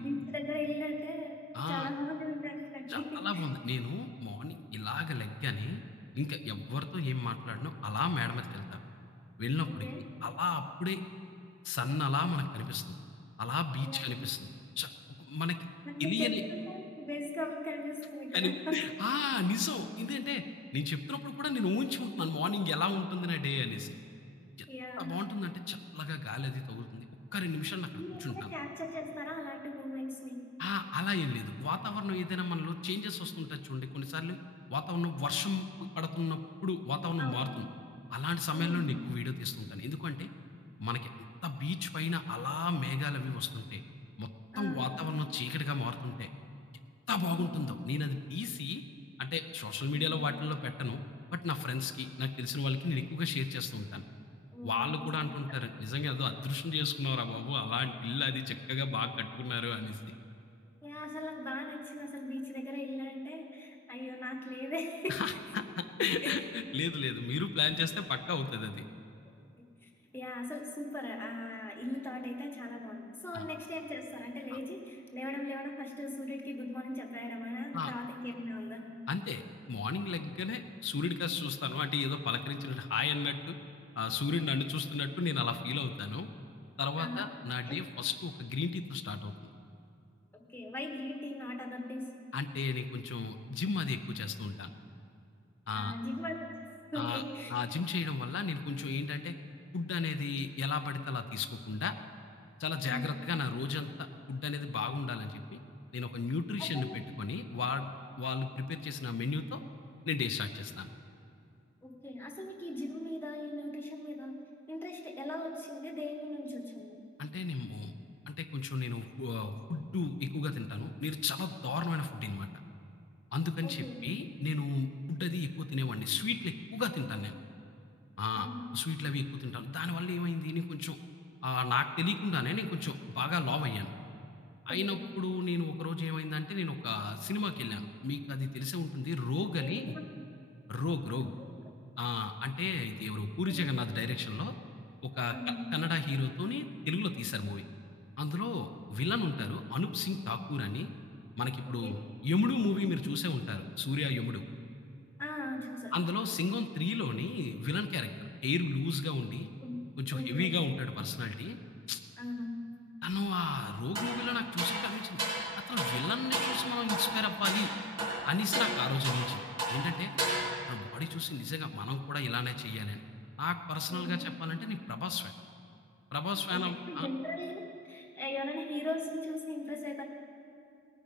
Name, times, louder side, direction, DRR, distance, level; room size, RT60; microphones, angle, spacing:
voice 1, 0.0-1.4 1.7-3.5 9.6-10.0 13.8-14.0 15.9-18.7 24.7-25.2 28.0-30.4 37.2-37.5 38.5-39.1 44.5-45.1 47.3-47.5 49.9-50.2 54.5-54.9 60.8-65.4 66.2-66.3 69.6-78.8 87.0-87.3 87.7-87.8 90.3-92.1 95.7-96.5 96.9-97.5 102.8-103.1 106.7-107.0 111.8-114.4 114.7-117.0 123.6-124.0 128.3-128.7 134.7-135.0 139.6-140.0 141.2-141.4 143.5-143.6 145.3-145.6 151.8-151.9 155.2-155.9 159.6-159.9 160.1-160.5 162.2-162.5 173.9-174.3 176.5-180.0, left 1 dB, 10° left, 2 dB, 1.2 m, -39 dB
voice 2, 1.5-1.9 2.9-5.8 6.2-8.8 9.4-11.0 11.6-13.0 13.4-14.5 14.8-14.9 15.2-15.7 16.0-16.4 18.3-20.4 20.7-23.9 25.0-27.0 27.3-27.9 28.2-28.5 30.6-34.4 34.7-35.7 36.0-37.7 38.1-40.3 40.8-41.1 41.4-43.8 44.2-44.3 44.6-46.3 47.1-48.8 49.2-51.0 51.3-54.0 54.6-60.0 65.1-68.8 73.3-73.5 74.5-74.6 77.7-77.9 79.1-79.4 79.7-83.6 84.0-86.3 86.8-89.3 92.3-94.7 95.7-96.0 96.9-97.2 97.5-99.4 99.7-101.9 102.6-105.6 105.9-107.9 108.2-109.6 110.1-110.9 117.2-117.9 118.3-122.5 123.3-127.3 128.2-128.5 128.7-131.0 131.4-133.9 134.7-140.0 140.7-141.3 142.0-144.5 145.0-147.6 148.2-150.9 151.4-154.4 155.9-159.5 160.0-161.6 161.9-162.0 163.0-165.2 165.6-167.7 168.2-169.4 169.7-170.1 170.7-173.0 173.4-175.3 176.1-177.1, left 4 dB, 75° left, 8 dB, 0.5 m, -34 dB
sound 1, 163.9-164.2 164.6-165.4 165.8-166.0 166.3-166.6 166.9-167.1 167.4-167.7 168.0-169.3 169.6-169.8 170.2-170.7, right 1 dB, 30° right, 4.0 m, -33 dB
18.5 x 9.2 x 5.3 m, 2.5 s
head